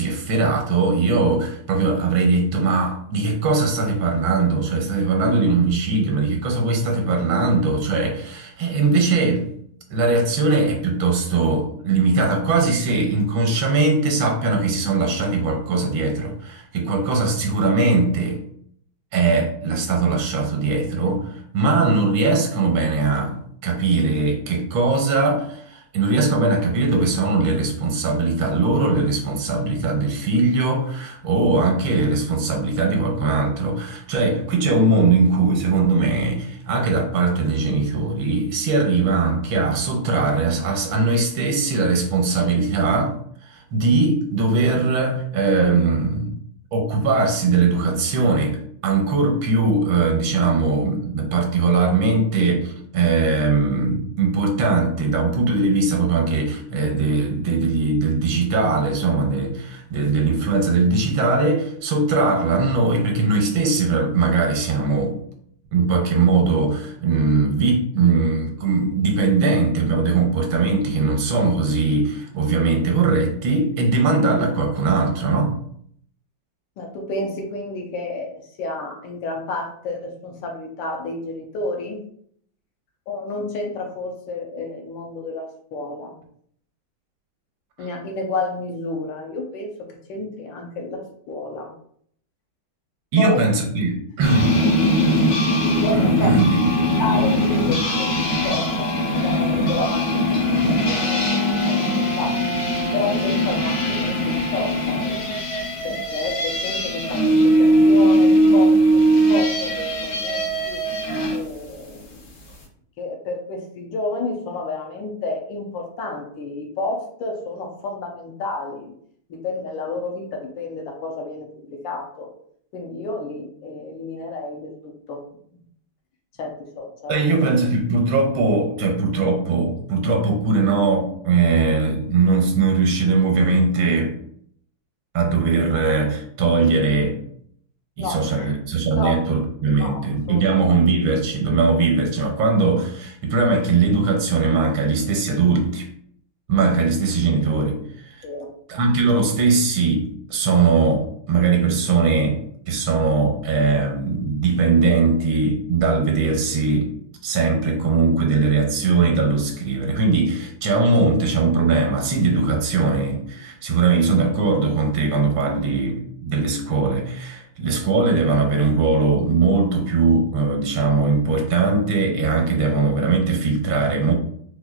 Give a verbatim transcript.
che efferato, io proprio avrei detto, ma di che cosa state parlando? Cioè, state parlando di un omicidio, ma di che cosa voi state parlando? Cioè, e invece la reazione è piuttosto limitata, quasi se inconsciamente sappiano che si sono lasciati qualcosa dietro, che qualcosa sicuramente è stato lasciato dietro, ma non riescono bene a capire che cosa e non riescono bene a capire dove sono le responsabilità loro, le responsabilità del figlio o anche le responsabilità di qualcun altro. Cioè, qui c'è un mondo in cui, secondo me, anche da parte dei genitori, si arriva anche a sottrarre a, a noi stessi la responsabilità di dover ehm, occuparsi dell'educazione ancor più, eh, diciamo, particolarmente ehm, importante da un punto di vista proprio anche eh, de- de- degli- del digitale, insomma, de- de- dell'influenza del digitale, sottrarla a noi perché noi stessi per- magari siamo in qualche modo mh, vi- mh, com- dipendenti, abbiamo dei comportamenti che non sono così ovviamente corretti e demandarla a qualcun altro, no? Ma tu pensi quindi che sia in gran parte responsabilità dei genitori? O non c'entra forse eh, il mondo della scuola in, in egual misura? Io penso che c'entri anche la scuola. Io Poi, penso che eh, cioè, hai il discorso della regolamentazione dell'università, però le informazioni sui social, perché per esempio questa comunicazione di post, di post dei commenti, che per questi giovani sono veramente importanti. I post sono fondamentali, dipende, la loro vita dipende da cosa viene pubblicato. Quindi io li eh, eliminerei del tutto certi social. Eh, Io penso che purtroppo, cioè purtroppo, purtroppo oppure no, eh, non, non riusciremo ovviamente a dover eh, togliere i No, social, i social no, network, no, ovviamente. Dobbiamo assolutamente. conviverci, dobbiamo viverci, ma quando il problema è che l'educazione manca agli stessi adulti, manca agli stessi genitori. Vero. Anche loro stessi sono magari persone che sono eh, dipendenti dal vedersi sempre e comunque delle reazioni, dallo scrivere. Quindi c'è un monte, c'è un problema, sì, di educazione. Sicuramente sono d'accordo con te quando parli delle scuole. Le scuole devono avere un ruolo molto più, eh, diciamo, importante e anche devono veramente filtrare mo-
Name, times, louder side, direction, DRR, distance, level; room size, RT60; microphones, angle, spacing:
voice 1, 0.0-9.5 9.9-18.4 19.1-23.3 23.6-43.1 43.5-46.4 46.7-65.2 65.7-75.6 93.1-94.5 95.9-96.7 127.1-134.1 135.1-137.2 138.0-145.9 146.5-147.8 148.7-152.4 152.7-156.9 157.2-174.1, right 4 dB, 80° right, 3 dB, 1.4 m, -20 dB
voice 2, 76.8-82.0 83.1-86.2 87.8-89.7 90.1-91.7 93.2-93.4 95.8-96.3 97.0-102.3 102.9-105.2 105.8-110.8 111.3-112.2 113.0-118.9 119.3-122.3 122.7-125.2 125.5-125.6 126.4-127.2 138.0-138.5 138.9-139.2 139.8-140.6 148.2-148.5, left 3 dB, 75° left, 1 dB, 1.4 m, -30 dB
sound 1, 94.2-111.4, equal, 60° left, 1.2 m, -20 dB
4.3 x 2.5 x 2.4 m, 0.64 s
omnidirectional pair, 2.1 m